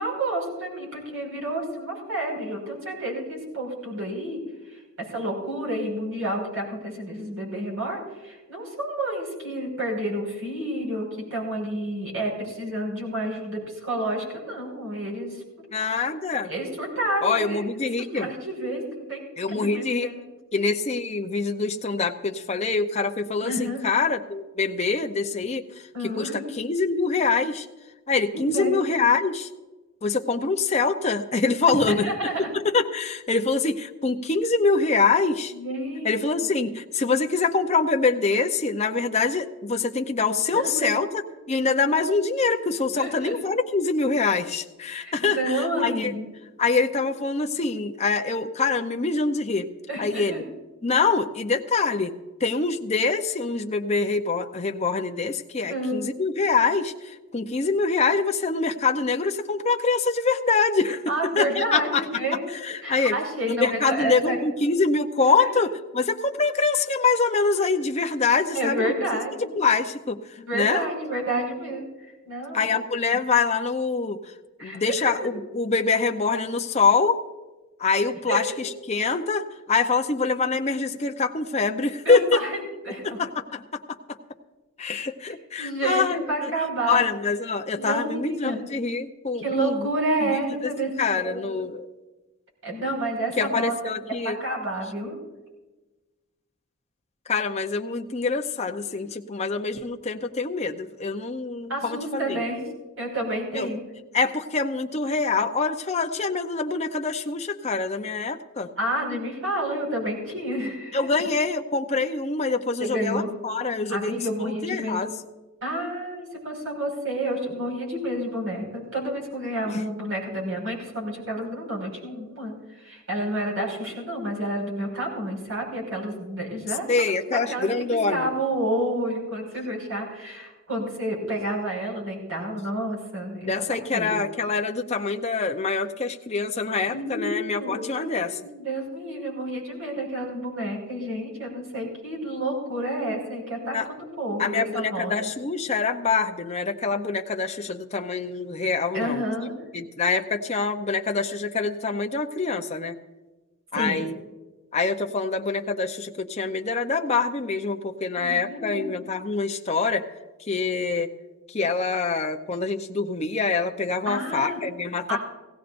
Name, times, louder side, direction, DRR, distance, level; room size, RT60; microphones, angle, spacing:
voice 1, 0.0-4.4 4.7-15.4 16.4-17.6 18.0-19.2 19.5-20.2 23.4-23.8 25.9-26.4 28.3-29.0 31.7-32.5 35.5-36.5 40.5-41.0 43.0-43.3 45.0-46.2 47.0-47.1 49.9-50.4 55.7-56.0 61.1-62.4 62.8-64.4 65.4-65.6 68.5-69.5 70.4-71.8 72.2-72.7 74.6-74.8 78.3-78.4 82.0-83.2 85.2-87.0 87.7-88.6 89.4-91.4 92.6-93.7 94.2-95.2 101.7-102.6 103.0-103.8 108.8-111.0 112.8-113.3 113.9-115.0 115.6-127.7 128.1-133.5 133.9-134.2 136.8-145.3 148.9-149.5 153.7-154.0 158.1-158.9 164.0-164.6 165.1-165.2, right 1 dB, 70° right, -1 dB, 5.3 m, -30 dB
voice 2, 15.7-16.5 17.2-18.3 19.4-20.1 20.5-25.6 26.2-27.7 28.1-29.5 30.0-32.1 32.5-35.5 36.0-41.2 41.5-46.1 46.6-49.7 50.0-50.4 50.8-52.1 52.4-61.0 61.4-62.0 62.6-63.1 63.4-68.9 69.6-70.2 70.5-70.8 72.5-74.2 74.6-77.2 77.8-82.4 83.0-84.2 84.8-86.5 86.9-89.9 90.6-90.7 91.0-91.9 93.4-94.4 97.3-102.4 103.5-103.7 104.1-108.7 110.9-115.1 119.7-119.9 126.9-128.3 133.4-138.4 143.6-143.9 144.4-149.2 149.7-152.9 153.7-154.2 154.7-160.1 160.5-161.1 161.5-165.2, left 4 dB, 30° left, 4 dB, 0.6 m, -25 dB
18.0 x 16.0 x 2.6 m, 1.2 s
head